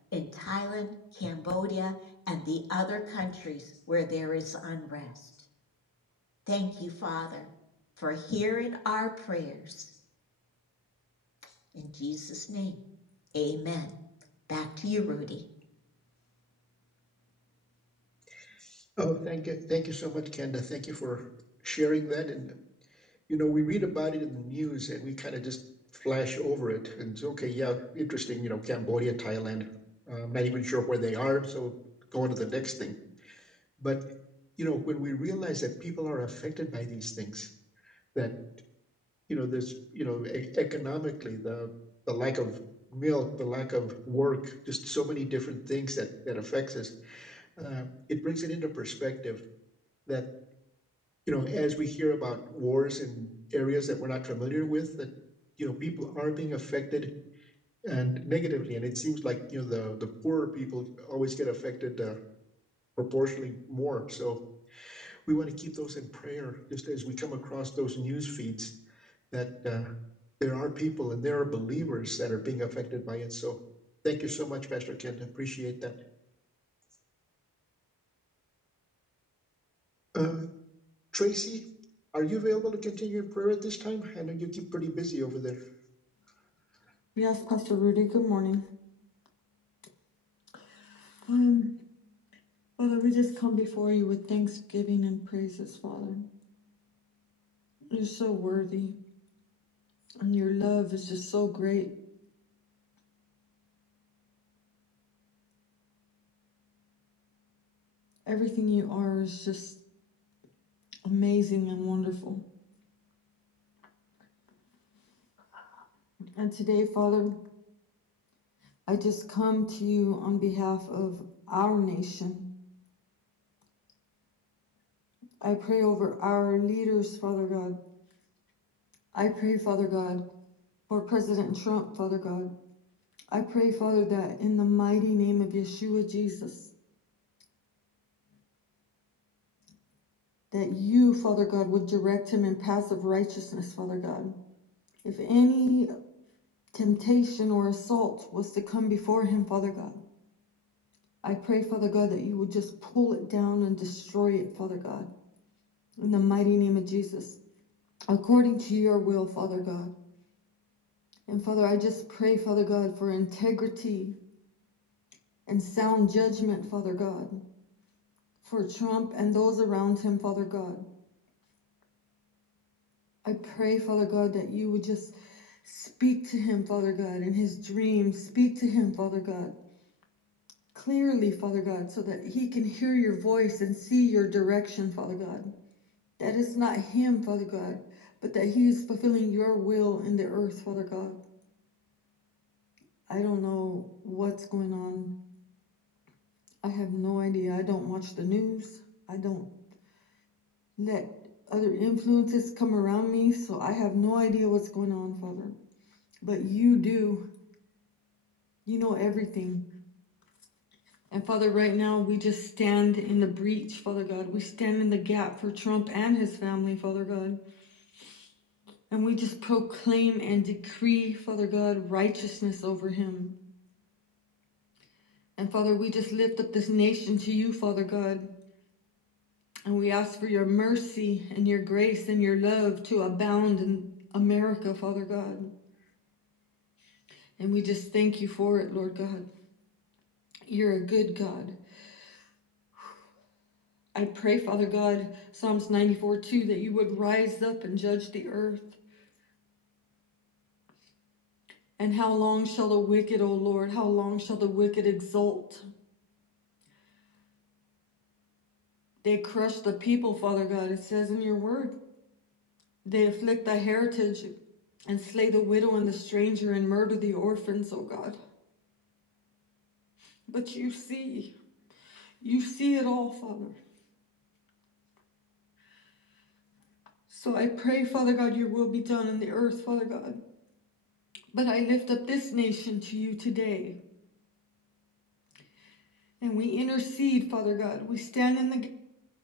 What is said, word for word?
in Thailand, Cambodia, and the other countries where there is unrest. Thank you, Father, for hearing our prayers. In Jesus' name, amen. Back to you, Rudy. Oh, thank you. Thank you so much, Kenda. Thank you for sharing that. And, you know, we read about it in the news and we kind of just flash over it. And it's okay, yeah, interesting, you know, Cambodia, Thailand. Uh, I'm not even sure where they are, so go on to the next thing. But, you know, when we realize that people are affected by these things, that, you know, this, you know, e- economically, the, the lack of milk, the lack of work, just so many different things that, that affects us, uh, it brings it into perspective that, you know, as we hear about wars in areas that we're not familiar with, that, you know, people are being affected and negatively. And it seems like, you know, the, the poorer people always get affected uh, proportionally more. So we want to keep those in prayer just as we come across those news feeds, that uh, there are people and there are believers that are being affected by it. So thank you so much, Pastor Kent. I appreciate that. Uh, Tracy, are you available to continue in prayer at this time? I know you keep pretty busy over there. Yes, Pastor Rudy, good morning. Um, Father, we just come before you with thanksgiving and praises, Father. You're so worthy, and your love is just so great. Everything you are is just amazing and wonderful. And today, Father, I just come to you on behalf of our nation. I pray over our leaders, Father God. I pray, Father God, for President Trump, Father God. I pray, Father, that in the mighty name of Yeshua Jesus, that you, Father God, would direct him in paths of righteousness, Father God. If any temptation or assault was to come before him, Father God, I pray, Father God, that you would just pull it down and destroy it, Father God, in the mighty name of Jesus, according to your will, Father God. And Father, I just pray, Father God, for integrity and sound judgment, Father God, for Trump and those around him, Father God. I pray, Father God, that you would just speak to him, Father God, in his dreams. Speak to him, Father God, clearly, Father God, so that he can hear your voice and see your direction, Father God. That it's not him, Father God, but that he is fulfilling your will in the earth, Father God. I don't know what's going on. I have no idea. I don't watch the news. I don't let other influences come around me, so I have no idea what's going on, Father. But you do. You know everything. And Father, right now, we just stand in the breach, Father God. We stand in the gap for Trump and his family, Father God. And we just proclaim and decree, Father God, righteousness over him. And Father, we just lift up this nation to you, Father God. And we ask for your mercy and your grace and your love to abound in America, Father God. And we just thank you for it, Lord God. You're a good God. I pray, Father God, Psalms ninety-four two, that you would rise up and judge the earth. And how long shall the wicked, O Lord, how long shall the wicked exult? They crush the people, Father God, it says in your word. They afflict thy heritage and slay the widow and the stranger and murder the orphans, O God. But you see, you see it all, Father. So I pray, Father God, your will be done on the earth, Father God. But I lift up this nation to you today. And we intercede, Father God. We stand in the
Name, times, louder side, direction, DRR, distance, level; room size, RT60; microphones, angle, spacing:
voice 1, 0.1-2.0 2.3-5.3 6.5-7.5 8.0-9.9 11.7-12.8 13.3-13.9 14.5-15.4, left 3 dB, 40° left, 1 dB, 2.5 m, -33 dB
voice 2, 18.3-21.3 21.6-22.5 23.3-25.6 25.9-29.7 30.1-31.7 32.1-32.9 33.2-33.5 33.8-34.0 34.6-37.5 37.8-38.3 39.3-41.7 42.1-42.6 42.9-49.4 50.1-50.3 51.3-55.1 55.6-57.1 57.8-62.2 63.0-64.4 64.7-68.7 69.0-69.9 70.4-73.5 74.0-75.9 80.1-80.5 81.1-81.6 82.1-85.6, equal, ahead, 0 dB, 3.1 m, -32 dB
voice 3, 87.2-88.7 90.5-91.7 92.8-96.3 97.9-99.0 100.1-101.9 108.3-109.7 111.0-112.4 115.5-115.6 116.4-117.4 118.9-122.5 125.4-127.8 129.1-130.2 130.9-132.5 133.3-136.6 140.5-144.4 145.0-146.0 146.7-149.9 151.2-155.1 156.0-157.3 158.1-159.9 161.3-164.2 165.5-167.4 168.5-170.9 173.2-179.5 180.8-185.5 186.2-191.2 193.1-195.1 196.6-198.7 199.1-199.4 200.8-201.1 201.5-205.5 206.2-207.3 208.7-209.6 211.1-217.4 217.9-218.3 218.9-223.3 225.4-228.3 229.6-233.8 234.1-235.5 237.1-239.3 240.5-242.2 242.8-243.0 243.9-248.6 251.8-255.7 259.0-261.7 262.9-264.3 264.8-268.2 270.0-271.3 271.8-273.6 277.1-280.2 281.3-283.8 285.6-285.7 286.2-288.7, left 5 dB, 60° left, 2 dB, 1.8 m, -28 dB
26.5 x 16.0 x 2.9 m, 0.85 s
wide cardioid pair, 125°, 40 cm